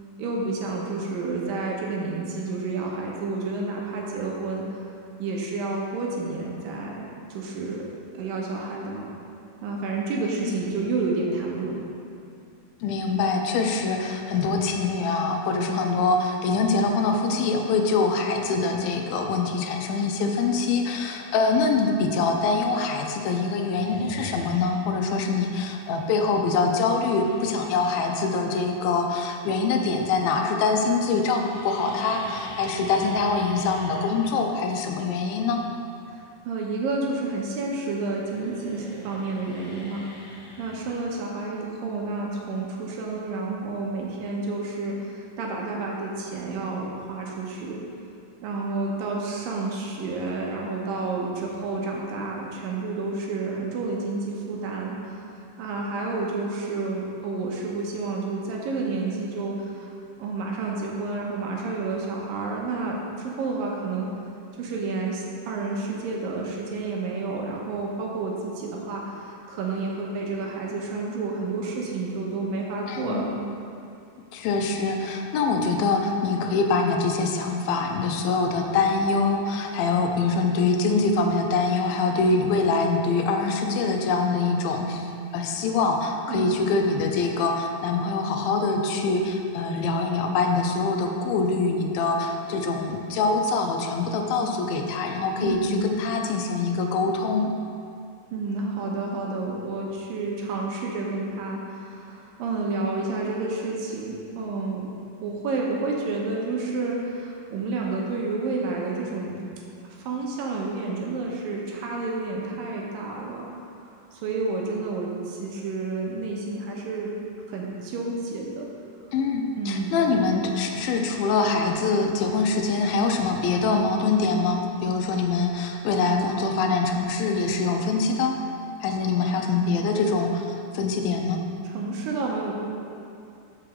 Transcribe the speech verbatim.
又不像就是在这个年纪就是要孩子，我觉得哪怕结了婚，也是要过几年再就是要小孩的嘛。啊，反正这个事情就又有点谈不拢。明白，确实很多情侣啊，或者是很多已经结了婚的夫妻也会就孩子的这个问题产生一些分歧。呃，那你比较担忧孩子的一个原因是什么呢？或者说是你呃背后比较焦虑、不想要孩子的这个原因的点在哪？是担心自己照顾不好他，还是担心他会影响你的工作，还是什么原因呢？呃，一个就是很现实的经济方面的原因嘛。那生了小孩以后，那从出生，然后每天就是大把大把的钱要花出去，然后到上学，然后到之后长大，全部都是很重的经济负担。啊，还有就是，我是不希望就是在这个年纪就，哦，马上结婚，然后马上有了小孩儿，那之后的话可能就是连二人世界的时间也没有，然后包括我自己的话。可能也会被这个孩子拴住，很多事情就都没法做了。确实，那我觉得你可以把你的这些想法、你的所有的担忧，还有比如说你对于经济方面的担忧，还有对于未来你对于二人世界的这样的一种呃希望，可以去跟你的这个男朋友好好的去呃聊一聊，把你的所有的顾虑、你的这种焦躁全部的告诉给他，然后可以去跟他进行一个沟通。嗯，好的好的，我去尝试着跟他，嗯，聊一下这个事情。嗯，我会我会觉得就是我们两个对于未来的这种方向有点真的是差的有点太大了，所以我真的我其实内心还是很纠结的。嗯，那你们是除了孩子结婚时间，还有什么别的矛盾点吗？比如说你们未来工作发展城市也是有分歧的，还是你们还有什么别的这种分歧点呢？城市倒没有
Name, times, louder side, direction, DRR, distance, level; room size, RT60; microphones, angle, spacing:
voice 1, 0.2-4.8 5.2-7.9 8.1-9.1 9.6-11.8 36.1-40.1 40.6-47.8 48.4-55.2 55.6-59.9 60.2-64.1 64.6-73.4 86.3-86.7 95.4-95.9 98.3-104.9 105.2-109.4 110.1-113.5 114.1-117.1 117.5-118.7 119.6-120.0 129.0-129.3 131.7-132.5, right 3 dB, 75° right, -2 dB, 2.5 m, -30 dB
voice 2, 12.8-35.6 72.9-73.3 74.3-97.5 119.1-128.4 128.8-130.5 130.7-131.4, left 4 dB, 85° left, 3 dB, 2.5 m, -24 dB
sound 1, 23.7-25.0 26.2-30.5 30.7-37.4 37.6-41.5, left 1 dB, 40° left, 1.5 m, -44 dB
6.0 x 5.7 x 6.5 m, 2.5 s
omnidirectional pair, 4.2 m